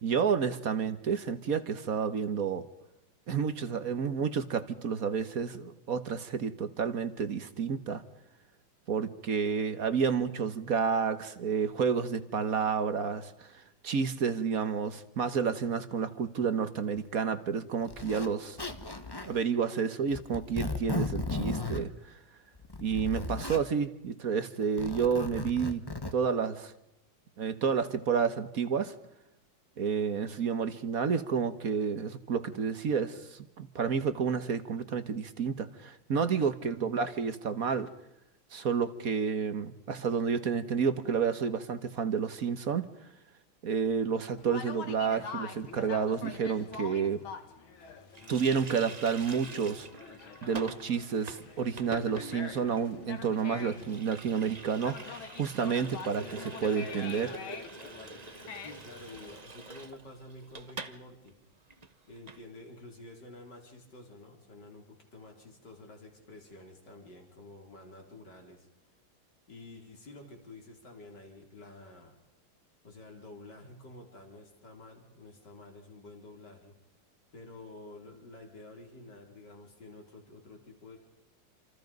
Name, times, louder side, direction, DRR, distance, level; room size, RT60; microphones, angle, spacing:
voice 1, 0.0-2.7 3.3-8.0 8.9-13.5 13.8-18.6 19.2-21.9 22.8-25.9 26.1-26.7 27.4-28.9 29.8-37.9 38.5-42.9 43.6-47.2 48.3-49.9 50.4-57.3, right 6 dB, 50° right, 11 dB, 1.5 m, -30 dB
Zipper (clothing), 17.0-17.1 17.9-18.3 18.6-19.4 20.1-21.8 22.6-23.6 24.6-26.1, left 3 dB, 15° left, 1.0 m, -35 dB
voice 2, 36.6-37.0 58.6-61.4 62.1-68.7 69.5-72.2 72.8-76.7 77.3-81.0, left 2 dB, 55° left, 2 dB, 5.1 m, -50 dB
Conversation, 44.4-59.4, left 5 dB, 70° left, 2.6 m, -45 dB
Water tap faucet, 48.1-61.0 61.3-61.4 61.7-62.4, right 4 dB, 30° right, 0.7 m, -46 dB
28.0 x 27.0 x 5.3 m, 0.86 s
omnidirectional pair, 2.3 m